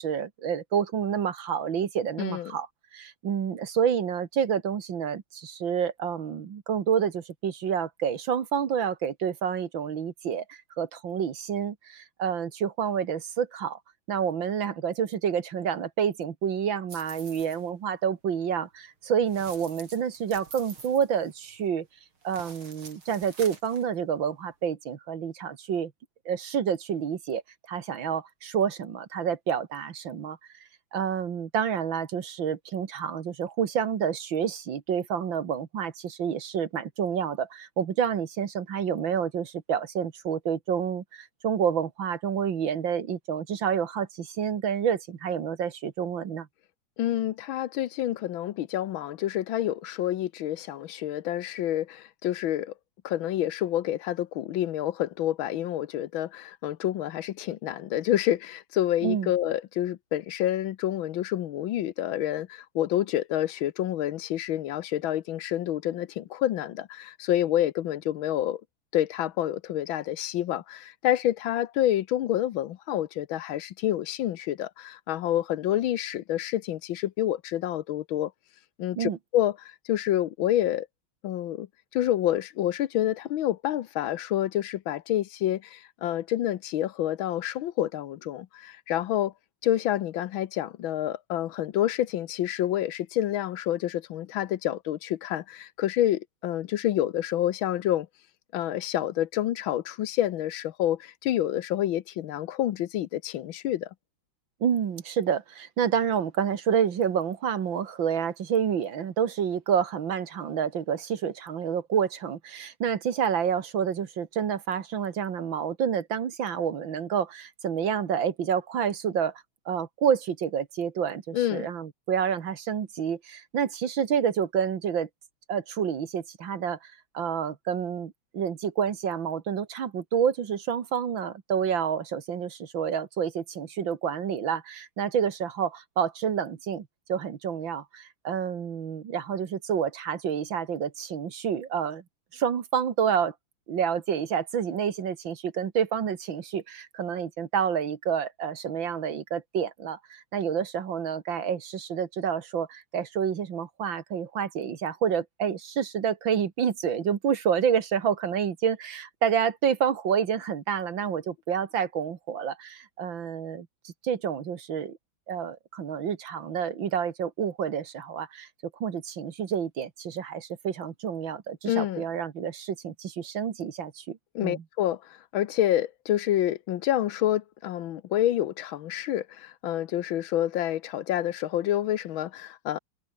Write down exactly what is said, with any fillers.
是呃沟通的那么好，理解的那么嗯，好。嗯，所以呢，这个东西呢，其实嗯，更多的就是必须要给双方都要给对方一种理解和同理心，呃，去换位的思考。那我们两个就是这个成长的背景不一样嘛，语言文化都不一样，所以呢，我们真的是要更多的去，嗯，站在对方的这个文化背景和立场去，呃，试着去理解他想要说什么，他在表达什么。嗯，当然了，就是平常就是互相的学习对方的文化，其实也是蛮重要的。我不知道你先生他有没有就是表现出对中中国文化、中国语言的一种至少有好奇心跟热情，他有没有在学中文呢？嗯，他最近可能比较忙，就是他有说一直想学，但是就是可能也是我给他的鼓励没有很多吧，因为我觉得，嗯，中文还是挺难的，就是作为一嗯。个就是本身中文就是母语的人，我都觉得学中文其实你要学到一定深度，真的挺困难的，所以我也根本就没有对他抱有特别大的希望。但是他对中国的文化，我觉得还是挺有兴趣的。然后很多历史的事情其实比我知道的都多。嗯，只不嗯。过就是我也嗯，就是我是我是觉得他没有办法说就是把这些，呃，真的结合到生活当中。然后就像你刚才讲的，呃，很多事情其实我也是尽量说就是从他的角度去看，可是，呃，就是有的时候像这种，呃，小的争吵出现的时候，就有的时候也挺难控制自己的情绪的。嗯，是的。那当然我们刚才说的这些文化磨合呀，这些语言啊都是一个很漫长的这个细水长流的过程。那接下来要说的就是真的发生了这样的矛盾的当下，我们能够怎么样的，哎，比较快速的呃，过去这个阶段，就是嗯。让不要让它升级。那其实这个就跟这个呃，处理一些其他的呃，跟人际关系啊，矛盾都差不多，就是双方呢，都要首先就是说要做一些情绪的管理啦，那这个时候保持冷静就很重要。嗯，然后就是自我察觉一下这个情绪，呃，双方都要了解一下自己内心的情绪跟对方的情绪，可能已经到了一个呃，什么样的一个点了。那有的时候呢，该哎，适时的知道说该说一些什么话可以化解一下，或者哎，适时的可以闭嘴就不说，这个时候可能已经大家对方火已经很大了，那我就不要再拱火了。呃，这这种就是呃，可能日常的遇到一些误会的时候啊，就控制情绪这一点其实还是非常重要的，至少不嗯。要让这个事情继续升级下去。嗯。没错，而且就是你这样说，嗯，我也有尝试，呃，就是说在吵架的时候，这又为什么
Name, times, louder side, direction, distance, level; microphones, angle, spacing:
voice 1, 0.0-2.7 2.9-13.8 14.1-21.9 22.2-25.9 26.3-27.4 27.7-30.4 30.9-46.5 59.0-59.3 79.0-79.2 104.6-119.3 119.7-125.1 125.5-142.0 142.3-143.3 143.7-165.0 165.3-168.5 168.8-174.2 174.4-174.6, right 8 dB, 65° right, 2.3 m, -28 dB
voice 2, 2.2-2.5 47.0-52.7 53.0-68.6 68.9-78.3 78.8-80.9 81.2-81.7 81.9-89.3 89.6-98.1 98.5-103.9 121.3-121.7 171.7-172.0 174.4-182.8, left 12 dB, 75° left, 1.6 m, -28 dB
sound 1, 16.9-17.7 19.3-21.7 22.2-23.9, right 4 dB, 85° right, 4.9 m, -47 dB
omnidirectional pair, 2.3 m